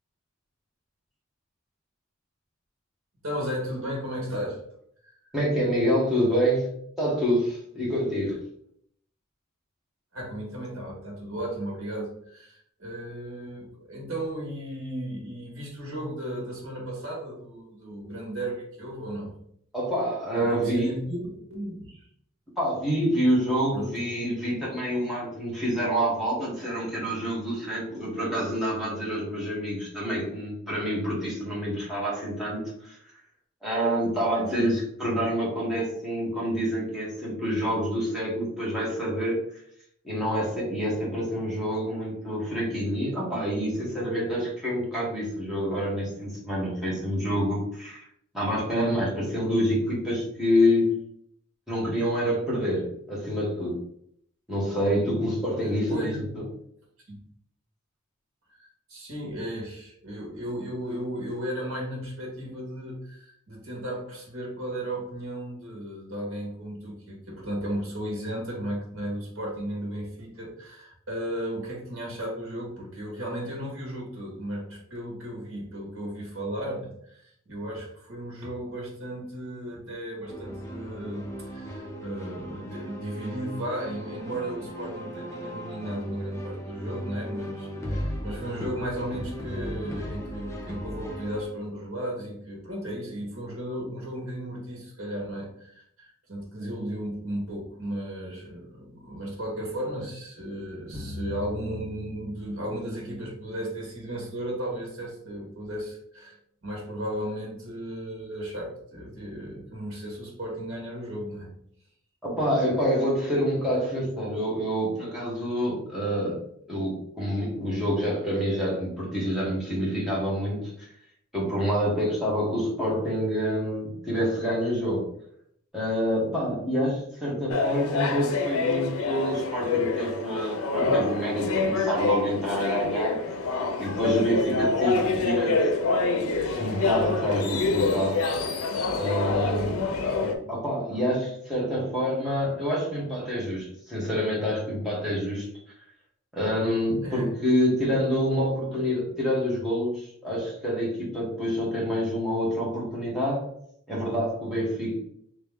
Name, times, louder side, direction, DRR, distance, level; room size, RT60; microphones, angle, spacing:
voice 1, 3.2-4.6 5.0-5.2 10.1-19.3 20.4-21.2 21.5-22.1 23.7-24.0 34.5-34.7 55.9-56.4 57.1-57.2 58.5-111.5 135.0-135.1 140.1-140.4 147.0-147.3, right 1 dB, 65° right, -1 dB, 1.5 m, -35 dB
voice 2, 5.3-6.7 7.0-8.4 19.7-20.9 22.6-33.0 33.6-39.4 40.0-48.1 48.3-51.0 51.7-53.8 54.5-56.4 112.2-120.9 121.3-125.0 125.7-133.1 133.8-135.6 136.6-138.3 138.9-139.9 140.5-145.5 146.3-153.4 153.9-154.9, equal, ahead, -7 dB, 1.4 m, -27 dB
sound 1, 80.3-91.5, equal, 15° left, 0.5 m, -36 dB
sound 2, 100.9-104.7, left 1 dB, 30° right, 1.4 m, -40 dB
sound 3, 127.5-140.3, left 3 dB, 75° left, 0.5 m, -26 dB
3.2 x 3.0 x 3.5 m, 0.69 s
head